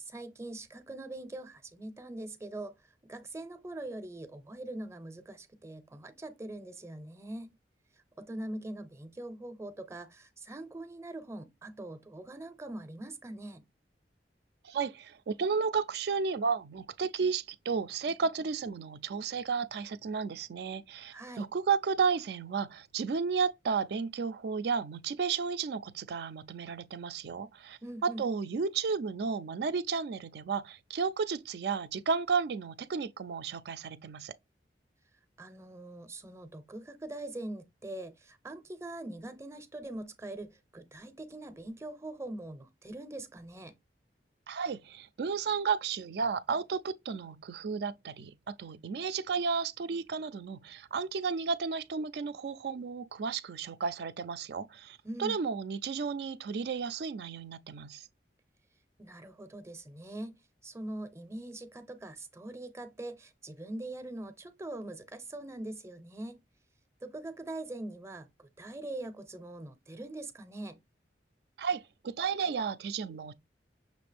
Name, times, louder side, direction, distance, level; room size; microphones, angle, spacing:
voice 1, 0.0-2.7 3.1-7.5 8.2-13.6 21.1-21.5 27.8-28.2 35.4-43.7 55.0-55.4 59.0-60.4 60.6-66.4 67.0-70.8, right 1 dB, 15° right, 0.6 m, -42 dB
voice 2, 14.6-34.3 44.5-58.1 71.6-73.3, right 5 dB, 65° right, 0.4 m, -33 dB
6.3 x 2.5 x 3.3 m
head